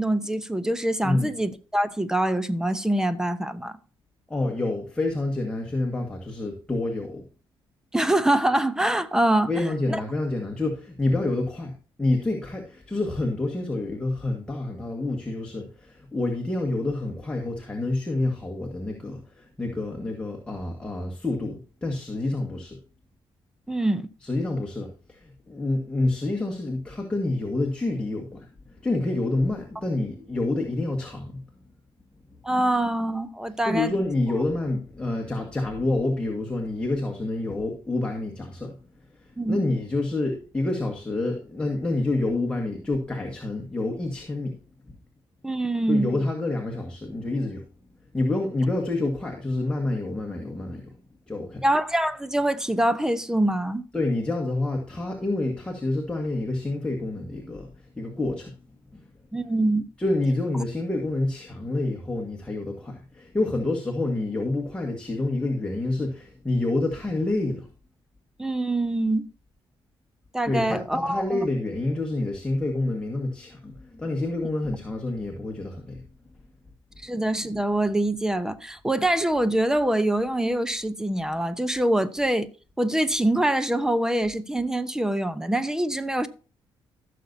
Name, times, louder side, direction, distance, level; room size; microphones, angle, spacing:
voice 1, 0.0-3.8 7.9-9.5 9.9-10.0 23.7-24.1 32.4-33.9 39.4-39.6 45.4-46.1 51.6-53.8 59.3-59.9 68.4-69.2 70.3-71.4 77.0-82.5 82.8-86.3, right 1 dB, 5° right, 0.9 m, -24 dB
voice 2, 1.0-1.3 4.3-7.2 9.5-11.7 12.0-22.8 24.2-28.5 28.8-31.4 33.6-38.8 39.2-44.6 44.9-45.0 45.9-47.6 48.1-50.8 51.3-51.6 53.9-57.7 58.0-58.5 58.9-59.0 60.0-67.7 70.5-76.0, left 2 dB, 10° left, 1.8 m, -28 dB
15.5 x 6.7 x 2.8 m
cardioid pair, 115°, 9 cm